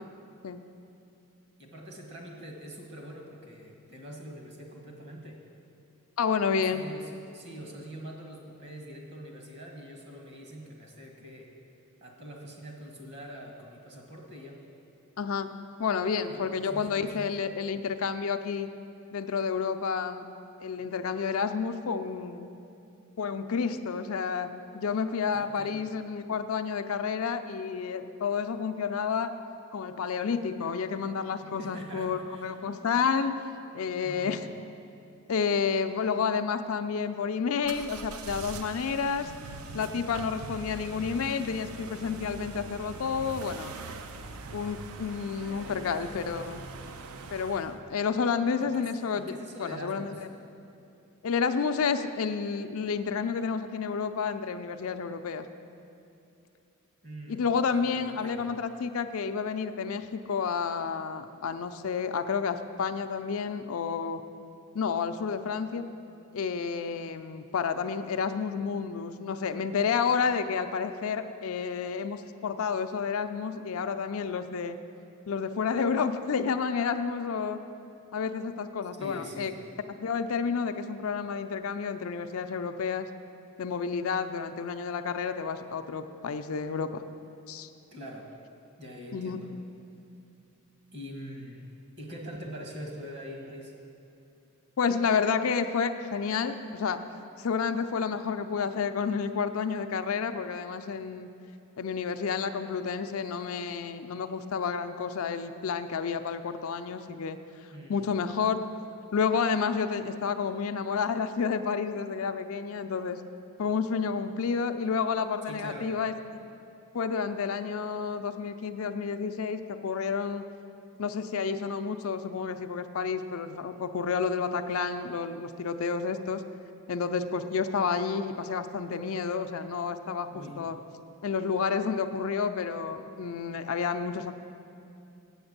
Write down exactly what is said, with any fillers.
Mm. Y aparte ese trámite es súper bueno porque te vas a la universidad completamente. Ah, bueno, Entonces, bien. sí, o sea, yo mando los papeles directo a la universidad y ellos solo me dicen que me acerque a toda la oficina consular a- con mi pasaporte y ya. Ajá. Bueno, bien, Y porque yo cuando supuestamente hice el, sí. el intercambio aquí dentro de Europa, el intercambio de Erasmus fue un, fue un Cristo. O sea, yo me fui a ¿Por qué? París en el cuarto año de carrera y eh, todo eso funcionaba como el paleolítico. Había que mandar las cosas por correo postal. eh, Ujú. Eh, luego además también por email, o sea, de las dos maneras. La tipa no respondía a ningún email, tenías que ir presencialmente a hacerlo todo. Bueno, un, un, un percal, pero, pero bueno, eh, los holandeses ¿Y qué en es, eso, y qué es eso de bueno, Erasmus? seguramente. El Erasmus es el, el intercambio que tenemos aquí en Europa entre universidades europeas. Y luego Mm, ok, también ok. hablé con otra chica que iba a venir de México a, a no sé, a creo que a España también, o no, al sur de Francia, eh, para también Erasmus Mundus. No sé, me enteré ahora de que al parecer eh, hemos exportado eso de Erasmus y ahora también los de, los de fuera de Europa le llaman Erasmus o a veces estas cosas. Pero Sí, bueno, sí, eh, sí. nació el término de que es un programa de intercambio entre universidades europeas de movilidad durante un año de la carrera, te vas a otro país de Europa. Claro, ya, ya entiendo. Ujú. ¿Y, mm, ¿y qué tal te pareció estudiar ahí en París? Pues la verdad que fue genial, o sea, seguramente fue lo mejor que pude hacer con el cuarto año de carrera, porque además en, en mi universidad, en la Complutense, no me, no me gustaba gran cosa el plan que había para el cuarto año, así que mucho Mm, mejor. Luego, además, yo te- estaba como muy enamorada de la ciudad de París desde que era pequeña, entonces fue un sueño cumplido. Y luego la parte sí, claro. negativa es que fue durante el año dos mil quince dos mil dieciséis que ocurrieron, no sé si allí sonó mucho, supongo que sí porque es París, pero ocurrió lo del Bataclan, lo- los tiroteos estos. Entonces, pues yo estaba allí y pasé bastante miedo, o sea, no estaba Uy, justo en los lugares donde ocurrió, pero mm, había muchos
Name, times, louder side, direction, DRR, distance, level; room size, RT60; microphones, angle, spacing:
voice 1, 1.6-5.4 6.6-11.5 12.0-14.6 16.2-17.4 25.3-25.8 31.4-32.5 34.0-34.5 40.1-40.5 45.5-46.0 48.7-50.3 57.0-58.5 79.0-79.7 87.9-88.3 88.8-89.5 90.9-91.7 92.0-93.7 107.7-108.1 115.4-115.9 130.3-130.6, equal, 50° right, 0 dB, 1.5 m, -44 dB
voice 2, 6.2-6.8 15.2-15.5 15.8-18.7 19.1-20.3 20.6-22.5 23.2-29.3 29.7-33.4 33.7-34.4 35.3-39.3 39.7-43.7 44.5-46.6 47.3-49.3 49.6-50.3 51.2-55.4 57.3-64.2 64.7-65.9 66.3-74.8 75.3-77.6 78.1-79.5 80.0-83.1 83.6-87.0 87.5-87.7 89.1-89.4 94.8-97.0 97.4-101.3 101.8-107.4 107.9-108.6 109.1-113.2 113.6-116.1 116.9-120.4 121.0-126.4 126.9-130.3 130.6-130.8 131.2-134.3, left 6 dB, 65° left, 8 dB, 0.4 m, -30 dB
sound 1, 37.6-47.8, right 3 dB, 75° right, 0.5 m, -42 dB
7.9 x 7.8 x 6.6 m, 2.7 s
head